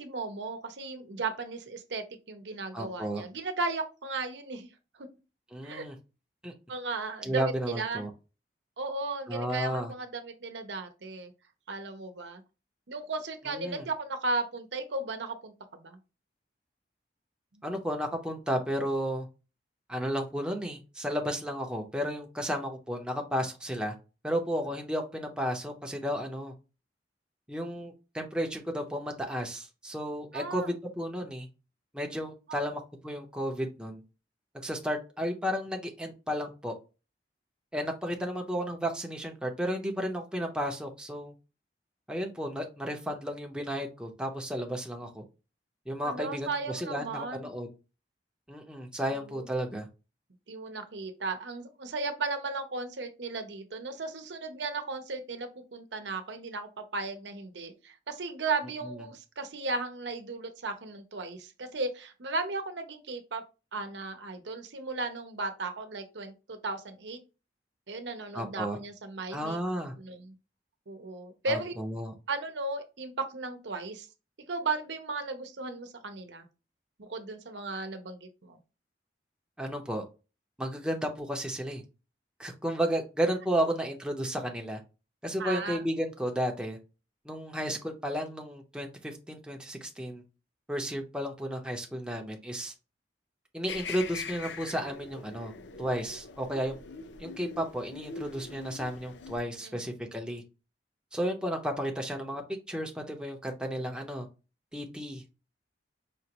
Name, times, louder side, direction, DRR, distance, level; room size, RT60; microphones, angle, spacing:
voice 1, 0.0-4.7 5.0-5.1 5.6-5.8 6.7-8.0 8.8-11.3 11.7-12.4 12.9-16.0 17.5-17.6 30.3-30.7 32.5-32.7 46.0-47.5 49.2-49.5 50.5-63.4 63.7-67.2 67.9-69.6 70.0-70.3 70.9-71.7 72.3-74.1 74.5-76.5 77.0-78.6 85.4-85.8 99.6-99.7, right 3 dB, 80° right, 6 dB, 0.8 m, -35 dB
voice 2, 2.7-3.2 5.5-5.9 6.4-6.5 7.2-8.1 9.3-9.9 13.4-13.9 17.6-19.3 19.9-23.9 24.2-26.5 27.5-31.5 31.9-34.0 34.6-36.7 37.7-41.3 42.1-45.2 45.9-47.7 48.5-49.9 58.8-59.1 68.3-68.8 69.3-69.9 71.5-72.1 79.6-80.0 80.6-81.8 82.4-84.8 85.2-86.8 87.2-90.2 90.7-92.7 93.5-95.5 95.8-96.8 97.2-100.4 101.1-102.4 102.7-104.3 104.7-105.4, equal, 5° right, 2 dB, 0.7 m, -33 dB
sound 1, 93.7-99.4, left 5 dB, 85° left, 0.5 m, -43 dB
5.1 x 2.5 x 2.9 m, 0.30 s
head